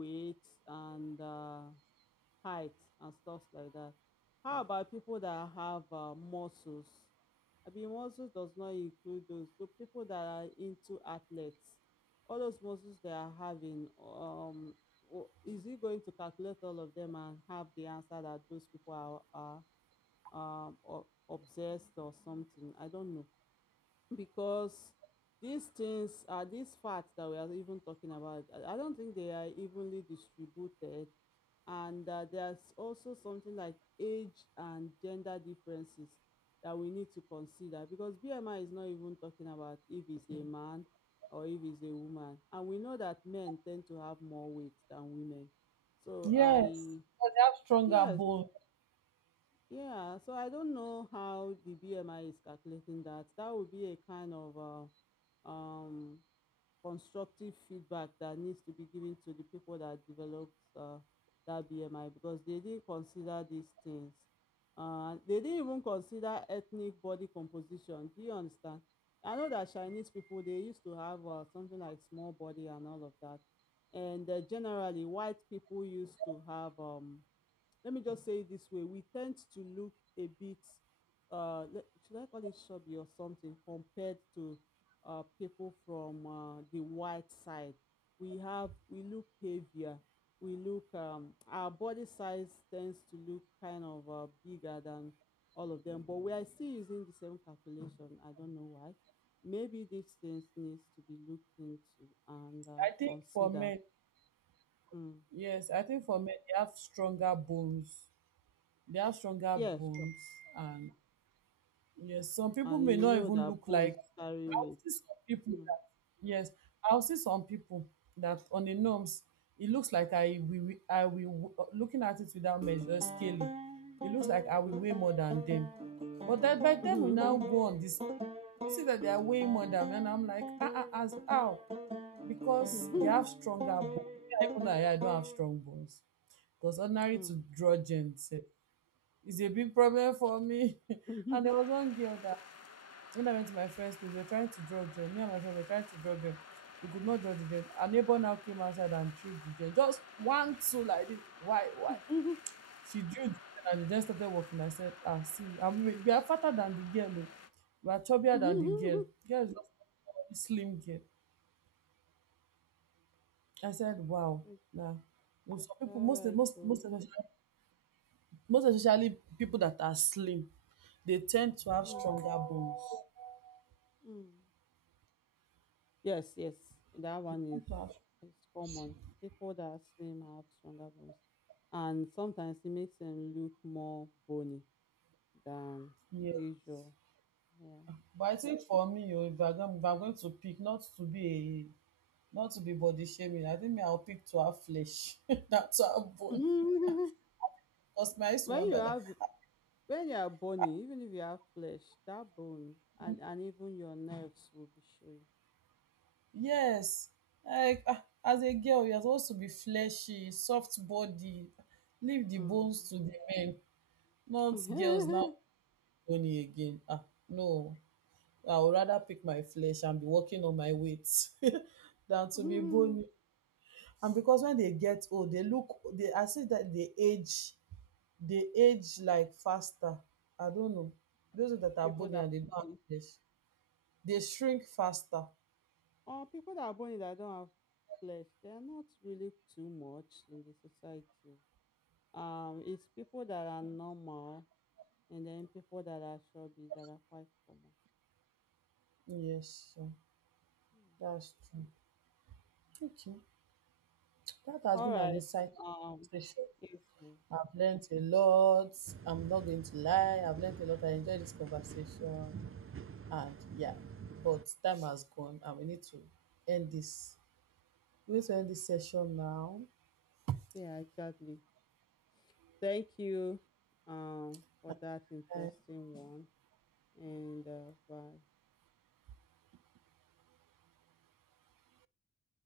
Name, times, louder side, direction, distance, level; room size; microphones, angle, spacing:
voice 1, 0.0-1.8 2.4-2.7 3.0-3.9 4.4-7.0 7.7-11.5 12.3-14.7 15.1-19.6 20.3-21.0 21.3-23.2 24.1-24.9 25.4-31.1 31.7-36.1 36.6-40.8 41.3-45.5 46.0-47.0 47.9-48.2 49.7-54.9 55.4-56.2 56.8-60.5 60.7-61.0 61.5-64.1 64.8-68.8 69.2-73.4 73.9-77.2 77.8-79.9 80.2-80.8 81.3-81.8 82.1-84.6 85.0-87.7 88.2-90.0 90.4-95.1 95.6-98.9 99.4-100.8 101.1-103.7 104.9-105.2 109.6-110.1 112.6-113.9 114.2-114.8 115.5-115.7 124.7-124.9 126.8-127.4 132.7-133.3 137.1-137.4 141.1-141.5 151.9-152.4 158.3-159.1 164.5-164.6 165.5-166.8 171.9-172.0 174.0-174.4 176.0-176.6 176.9-177.6 178.2-179.0 179.2-181.1 181.7-184.6 185.5-185.9 186.3-186.9 187.6-187.9 196.3-197.1 198.5-199.1 199.9-205.2 212.4-212.7 214.5-215.3 222.4-223.0 231.8-232.2 232.6-232.8 236.1-237.5 238.0-240.5 240.8-241.4 242.1-244.4 245.1-247.6 254.7-255.2 255.6-256.1 256.6-257.2 270.5-271.4 272.6-273.4 273.9-276.3 277.0-278.2, left 3 dB, 15° left, 0.4 m, -43 dB
voice 2, 46.2-46.7 47.2-48.4 102.8-103.8 105.3-107.8 108.9-110.9 112.0-113.9 114.5-114.9 115.3-115.8 116.2-116.5 116.8-117.9 118.2-119.2 119.6-123.5 124.0-125.7 126.3-128.0 128.7-131.6 132.2-132.8 133.0-134.0 134.3-135.9 136.6-138.4 139.3-141.0 141.3-142.4 143.1-146.4 146.8-152.0 152.9-153.3 153.6-157.3 157.8-159.0 159.3-159.6 160.1-161.0 163.6-164.4 164.7-165.0 165.5-167.2 168.5-170.5 171.1-173.6 177.5-177.9 178.7-178.8 186.1-186.4 187.9-191.7 192.3-196.4 198.0-198.9 203.1-203.2 206.3-207.1 207.5-211.5 212.0-213.5 214.3-215.3 216.1-217.0 217.3-217.8 218.4-223.0 223.7-227.5 228.2-230.0 230.4-230.9 231.3-232.6 232.9-233.1 234.0-235.3 249.1-250.0 251.0-251.7 252.8-253.2 254.5-255.5 256.1-256.5 257.3-258.7 259.1-262.3 263.1-263.8 264.2-266.1 266.5-267.1 268.1-269.7 270.3-270.4 275.3-275.5, right 11 dB, 80° right, 0.8 m, -33 dB
sound 1, 122.6-135.4, right 2 dB, 20° right, 1.8 m, -43 dB
sound 2, 141.5-157.5, left 5 dB, 50° left, 1.4 m, -54 dB
sound 3, 258.9-264.4, right 7 dB, 40° right, 0.6 m, -48 dB
9.2 x 4.9 x 6.7 m
cardioid pair, 65°, 32 cm